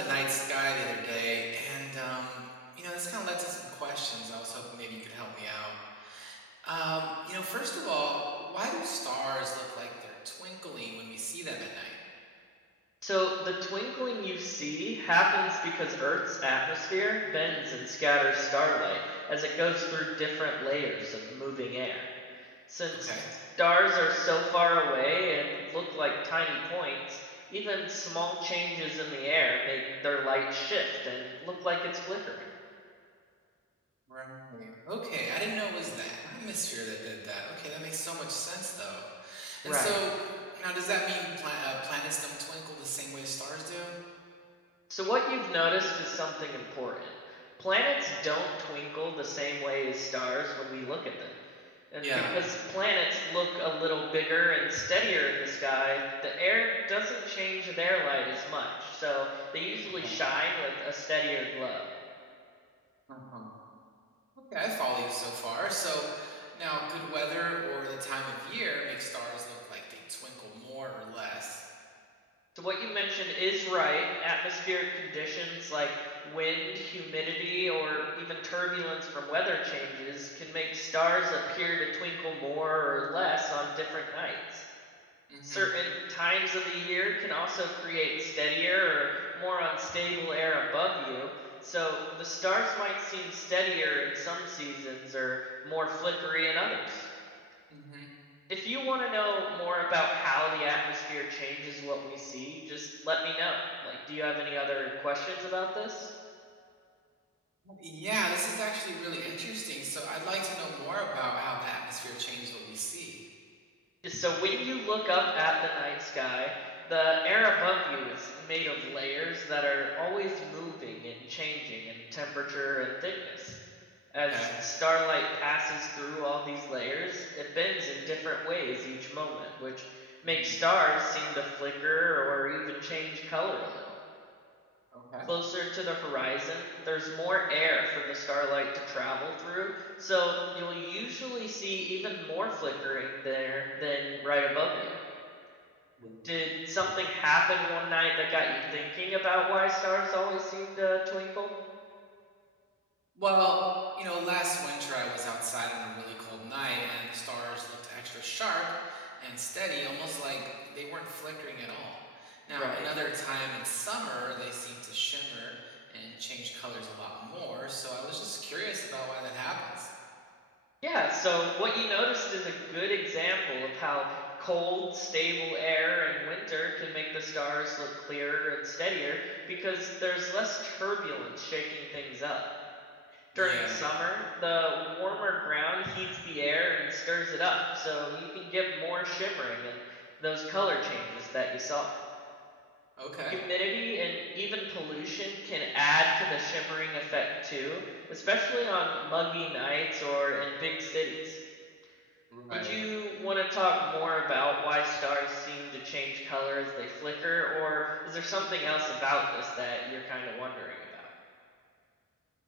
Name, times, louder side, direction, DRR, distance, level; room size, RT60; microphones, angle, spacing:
voice 1, 0.0-2.4 2.7-11.9 23.0-23.2 34.1-40.1 40.5-44.0 52.0-52.3 60.0-60.1 63.1-63.6 64.5-71.6 85.3-85.7 97.7-98.1 107.6-113.2 124.3-124.5 134.9-135.3 146.0-146.3 153.2-153.6 154.0-169.9 183.3-183.8 193.0-193.4 202.3-202.7, right 2 dB, 65° right, -4 dB, 1.0 m, -35 dB
voice 2, 13.0-23.1 23.6-32.4 39.6-40.0 44.9-51.3 51.9-52.0 52.3-52.4 52.7-61.9 72.6-84.6 85.4-97.1 98.5-106.1 114.0-123.6 124.1-124.3 124.6-134.0 135.3-145.0 146.2-151.5 162.6-162.9 170.8-182.4 183.3-192.0 193.3-201.4 202.5-211.1, left 1 dB, ahead, -3 dB, 0.5 m, -31 dB
8.7 x 7.3 x 2.4 m, 2.2 s
head